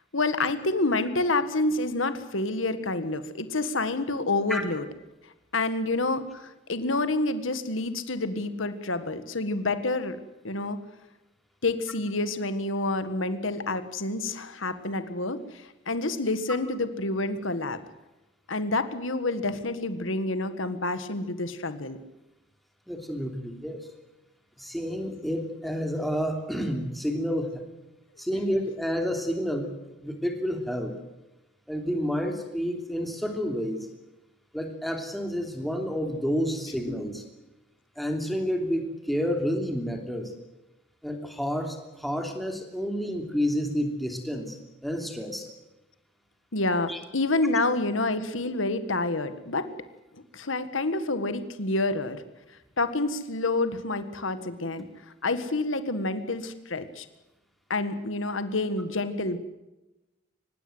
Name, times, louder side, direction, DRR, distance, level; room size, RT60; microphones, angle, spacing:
voice 1, 0.1-4.9 5.5-10.2 10.4-10.8 11.6-17.8 18.5-22.0 46.5-49.7 50.3-52.2 52.8-54.8 55.2-57.1 57.7-59.4, left 2 dB, 80° left, 11 dB, 1.7 m, -28 dB
voice 2, 22.9-23.9 24.6-27.6 28.2-30.9 31.7-33.9 34.5-37.2 38.0-40.3 41.0-45.5 46.9-47.0, equal, ahead, 3 dB, 3.0 m, -30 dB
24.5 x 19.5 x 8.0 m, 1.0 s
head